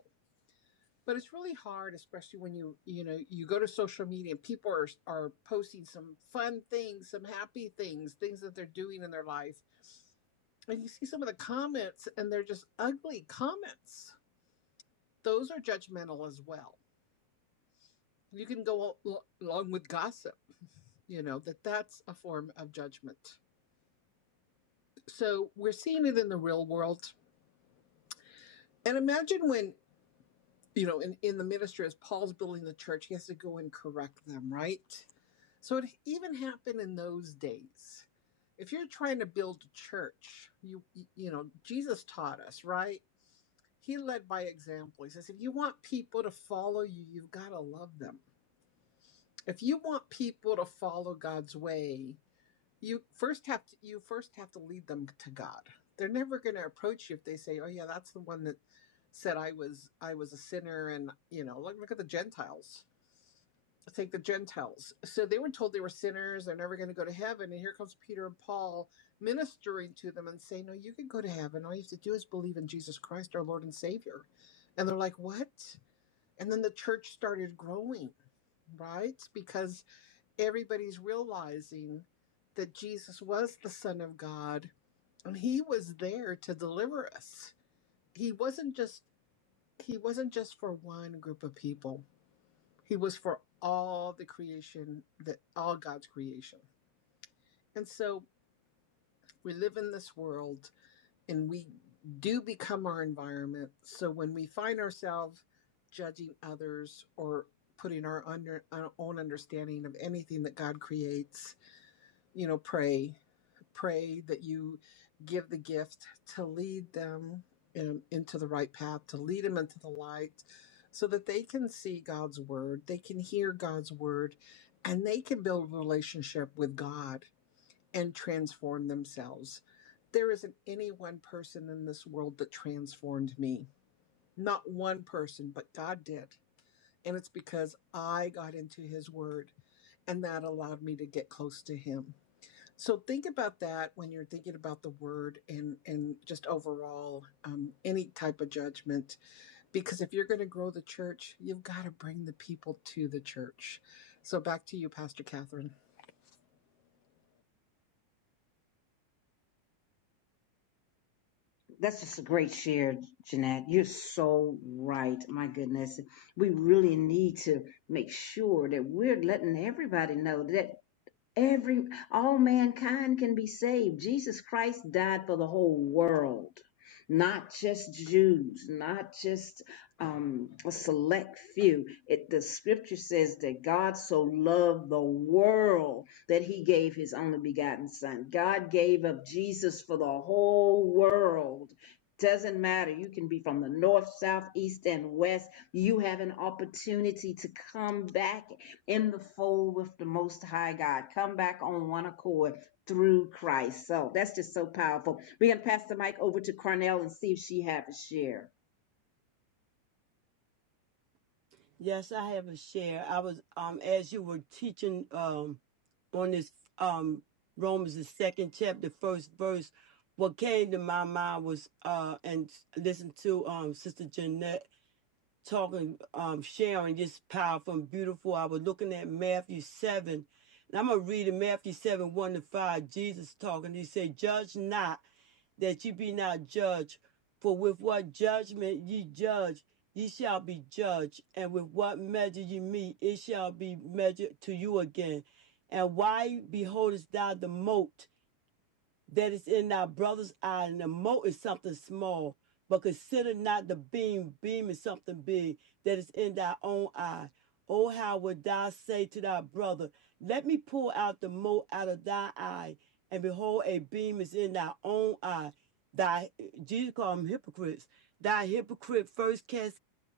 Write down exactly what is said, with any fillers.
But it's really hard, especially when you, you know, you go to social media and people are, are posting some fun things, some happy things, things that they're doing in their life. And you see some of the comments and they're just ugly comments. Those are judgmental as well. You can go along with gossip, you know, that that's a form of judgment. So we're seeing it in the real world. And imagine when, you know, in, in the ministry, as Paul's building the church, he has to go and correct them, right? So it even happened in those days. If you're trying to build a church, you, you know, Jesus taught us, right? He led by example. He says, if you want people to follow you, you've got to love them. If you want people to follow God's way, you first have to, you first have to lead them to God. They're never going to approach you if they say, oh yeah, that's the one that said I was, I was a sinner. And, you know, look, look at the Gentiles. Take the Gentiles. So they were told they were sinners. They're never going to go to heaven. And here comes Peter and Paul ministering to them and saying, no, you can go to heaven. All you have to do is believe in Jesus Christ, our Lord and Savior. And they're like, what? And then the church started growing, right? Because everybody's realizing that Jesus was the Son of God and he was there to deliver us. He wasn't just, he wasn't just for one group of people. He was for all the creation, that all God's creation. And so we live in this world and we do become our environment. So when we find ourselves judging others or putting our, under, our own understanding of anything that God creates, you know, pray, pray that you give the gift to lead them in, into the right path, to lead them into the light, so that they can see God's word, they can hear God's word, and they can build a relationship with God and transform themselves. There isn't any one person in this world that transformed me. Not one person, but God did. And it's because I got into his word, and that allowed me to get close to him. So think about that when you're thinking about the word and, and just overall um, any type of judgment. Because if you're going to grow the church, you've got to bring the people to the church. So back to you, Pastor Catherine. That's just a great share, Jeanette. You're so right. My goodness. We really need to make sure that we're letting everybody know that every all mankind can be saved. Jesus Christ died for the whole world. Not just Jews, not just um, a select few. It, the scripture says that God so loved the world that he gave his only begotten son. God gave up Jesus for the whole world. Doesn't matter. You can be from the north, south, east, and west. You have an opportunity to come back in the fold with the Most High God. Come back on one accord through Christ. So that's just so powerful. We're going to pass the mic over to Cornell and see if she has a share. Yes, I have a share. I was, um, as you were teaching um, on this um, Romans, the second chapter, first verse, what came to my mind was, uh, and listen to um, Sister Jeanette talking, um, sharing just powerful and beautiful. I was looking at Matthew seven, and I'm going to read in Matthew seven, one to five, Jesus talking. He said, judge not that ye be not judged, for with what judgment ye judge, ye shall be judged, and with what measure ye meet, it shall be measured to you again. And why beholdest thou the mote that is in thy brother's eye, and the mote is something small, but consider not the beam, beam is something big that is in thy own eye. Oh, how would thou say to thy brother, let me pull out the mote out of thy eye, and behold, a beam is in thy own eye. Thy, Jesus called them hypocrites. Thy hypocrite, first cast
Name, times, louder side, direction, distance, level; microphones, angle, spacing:
voice 1, 1.1-9.5 9.8-10.0 10.7-14.2 15.2-16.7 18.3-20.3 21.1-23.4 25.1-27.1 28.2-29.8 30.8-35.1 35.6-38.0 38.6-43.0 43.8-48.2 49.5-52.2 52.8-58.6 59.1-62.8 63.9-68.9 69.2-75.8 76.4-78.1 78.7-82.0 82.6-84.7 85.2-87.5 88.2-89.0 89.8-92.0 92.9-96.6 97.8-98.3 99.4-100.9 101.3-105.4 105.9-107.5 107.8-113.2 113.8-117.4 117.7-127.2 127.9-133.7 134.4-136.3 137.0-139.5 139.8-142.1 142.4-155.7, left 10 dB, 65° left, 1.8 m, -37 dB
voice 2, 161.8-170.8 171.4-176.5 176.8-208.5, left 14 dB, 80° left, 1.3 m, -30 dB
voice 3, 211.8-215.6 216.1-216.5 216.8-217.2 217.6-219.7 220.2-224.6 225.4-230.2 230.7-235.0 235.6-236.9 237.4-239.6 240.0-245.2 245.7-247.9 249.1-252.3 252.7-255.6 255.8-257.3 257.7-259.9 260.2-262.7 263.1-265.5 265.9-267.8 268.2-269.8, right 8 dB, 65° right, 1.5 m, -33 dB
omnidirectional pair, 3.5 m